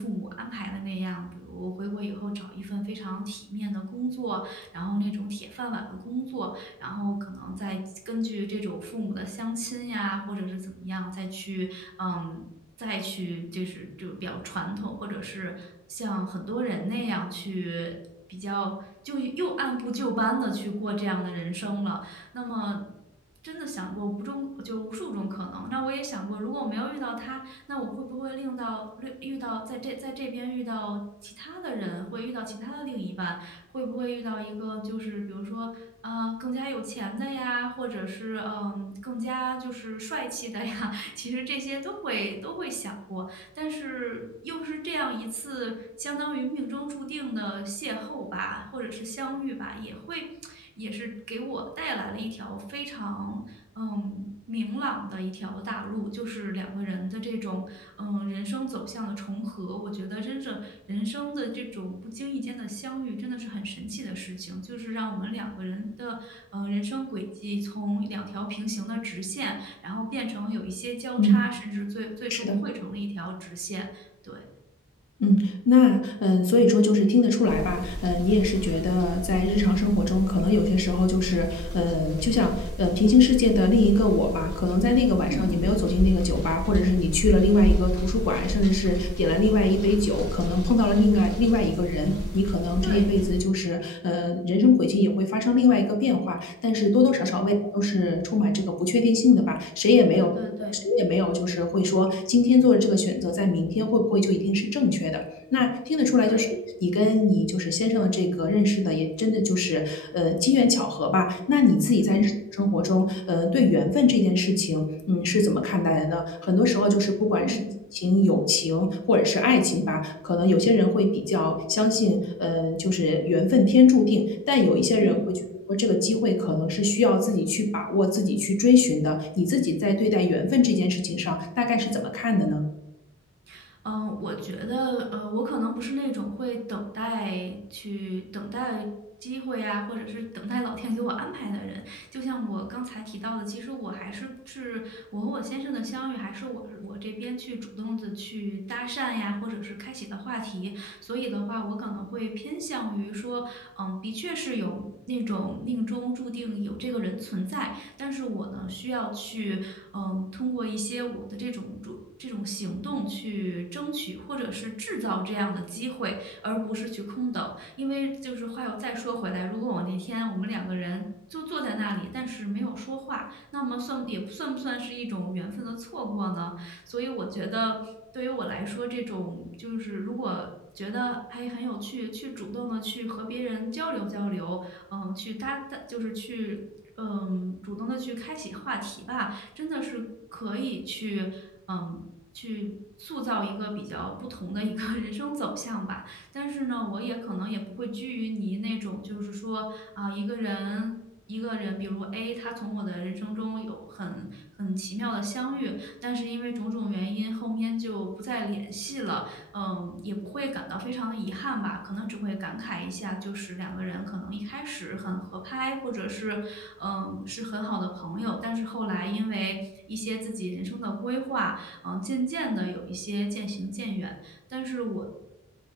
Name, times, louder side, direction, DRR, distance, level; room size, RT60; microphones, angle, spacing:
voice 1, 0.0-7.8 8.1-12.4 12.8-17.9 18.3-22.9 23.4-74.4 85.2-85.7 92.8-93.1 97.1-97.4 100.1-100.8 106.3-106.5 112.0-112.3 117.4-117.8 125.0-125.4 133.5-138.9 139.2-180.5 180.7-186.6 187.0-190.0 190.3-192.0 192.3-201.0 201.3-225.1, right 1 dB, 50° right, 2 dB, 0.4 m, -33 dB
voice 2, 75.2-100.3 100.8-105.2 105.5-106.5 106.8-112.3 112.6-117.6 118.0-125.2 125.7-132.6, left 3 dB, 70° left, 5 dB, 0.3 m, -22 dB
sound 1, 77.5-93.4, equal, 15° left, 0.5 m, -31 dB
2.3 x 2.0 x 2.7 m, 0.90 s
head